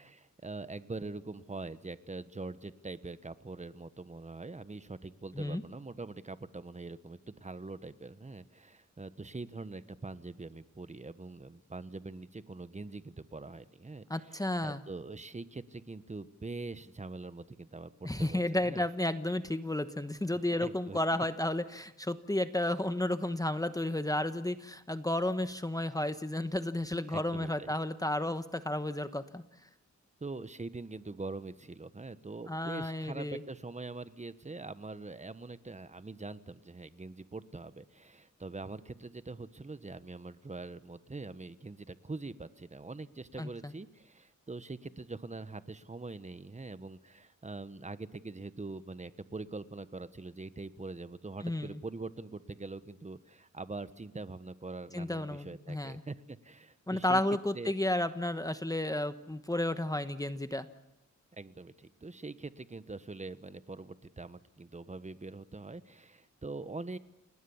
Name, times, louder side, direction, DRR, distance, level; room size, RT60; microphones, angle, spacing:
voice 1, 0.0-18.9 20.5-21.3 27.1-27.7 30.2-57.2 57.5-57.7 61.3-67.0, right 3 dB, 25° right, 13 dB, 1.2 m, -43 dB
voice 2, 14.1-14.8 18.0-29.4 32.5-33.4 43.4-43.7 51.4-51.8 54.9-56.0 56.9-60.7, left 1 dB, 10° left, 10 dB, 1.1 m, -32 dB
29.0 x 20.0 x 7.2 m, 0.88 s
cardioid pair, 85°, 31 cm